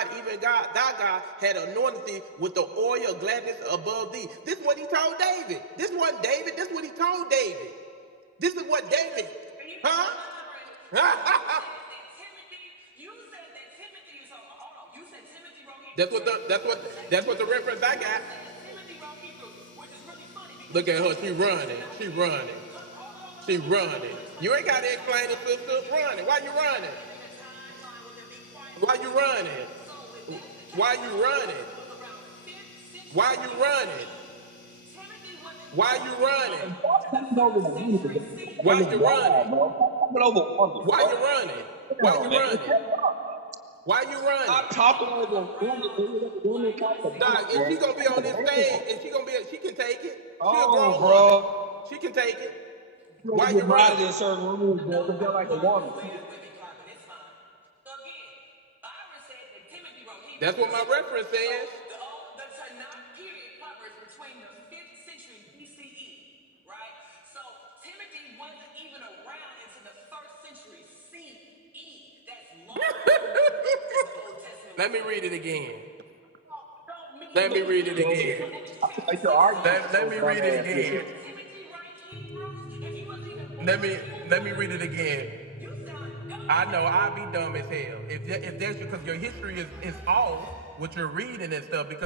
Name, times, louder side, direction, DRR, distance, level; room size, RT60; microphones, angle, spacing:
voice 1, 0.0-7.7 8.4-9.3 9.8-10.1 10.9-11.6 16.0-16.8 17.1-18.2 20.7-22.6 23.5-26.9 28.8-29.7 30.3-30.4 30.7-31.6 33.1-34.0 35.7-36.7 38.6-39.4 40.8-41.6 42.0-42.7 43.9-44.6 47.2-50.2 50.5-51.2 51.9-52.5 53.3-54.1 60.4-61.6 72.8-74.0 74.8-75.8 77.3-78.4 79.6-81.0 83.6-85.3 86.5-90.5 90.8-92.0, right 4 dB, 55° right, 11 dB, 0.8 m, -26 dB
voice 2, 9.6-16.3 16.9-22.4 22.7-29.0 29.3-29.5 29.8-34.2 34.6-36.7 37.0-39.0 41.0-41.7 44.6-47.4 53.0-53.4 54.8-57.3 57.8-58.3 58.8-60.9 61.4-66.2 66.6-73.4 74.0-75.3 76.5-79.8 80.1-84.8 85.6-87.0 88.9-91.0, right 1 dB, 10° right, -2 dB, 3.8 m, -45 dB
sound 1, 16.3-36.3, left 2 dB, 85° left, 5.8 m, -51 dB
voice 3, 37.4-38.0 38.7-41.1 42.0-43.4 44.5-46.9 47.5-47.7 48.3-48.8 50.4-51.4 53.2-55.8 78.0-78.2 79.1-79.6 80.0-81.0, right 3 dB, 40° right, 10 dB, 1.2 m, -23 dB
sound 2, 82.1-88.9, equal, 25° left, 1.0 m, -39 dB
24.5 x 23.0 x 8.4 m, 2.2 s
head